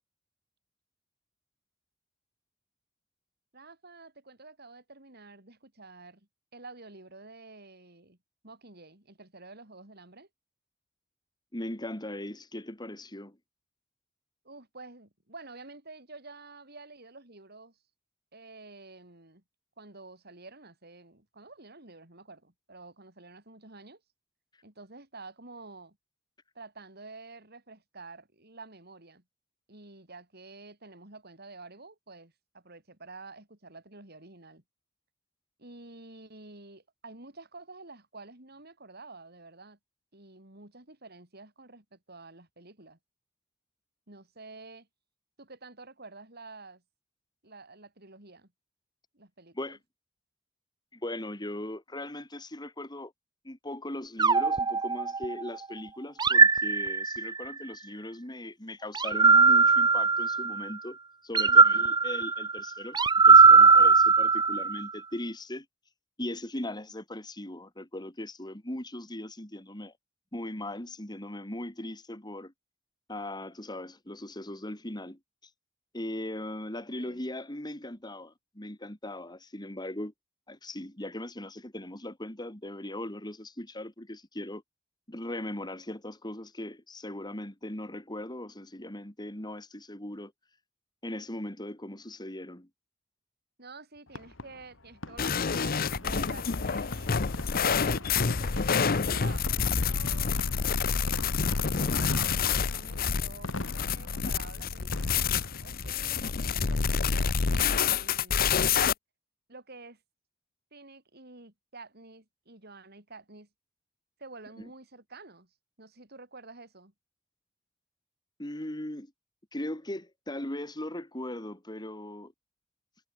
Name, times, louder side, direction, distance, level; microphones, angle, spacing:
voice 1, 3.5-8.2 8.4-10.3 14.4-17.8 18.3-19.4 19.8-24.0 24.6-26.0 26.6-29.2 29.7-34.6 35.6-39.8 40.1-43.0 44.1-44.9 45.4-46.8 47.4-48.5 49.1-49.7 61.5-61.9 77.0-77.2 93.6-97.1 97.6-100.5 101.7-105.2 105.6-108.5 109.5-110.0 110.7-113.5 114.2-115.5 115.8-116.9, right 3 dB, 55° right, 7.2 m, -49 dB
voice 2, 11.5-13.4 49.6-49.8 50.9-53.1 53.4-61.0 61.2-63.0 63.3-65.7 66.2-69.9 70.3-72.5 73.1-75.2 75.9-80.1 80.5-84.6 85.1-90.3 91.0-92.7 118.4-119.1 119.5-122.3, left 1 dB, 20° left, 3.5 m, -39 dB
sound 1, 54.2-55.6 56.2-57.5 59.0-60.7 61.3-64.9, right 4 dB, 20° right, 0.7 m, -20 dB
Fireworks, 94.1-107.7, left 2 dB, 80° left, 3.9 m, -41 dB
sound 2, 95.2-108.9, left 6 dB, 50° left, 0.7 m, -28 dB
head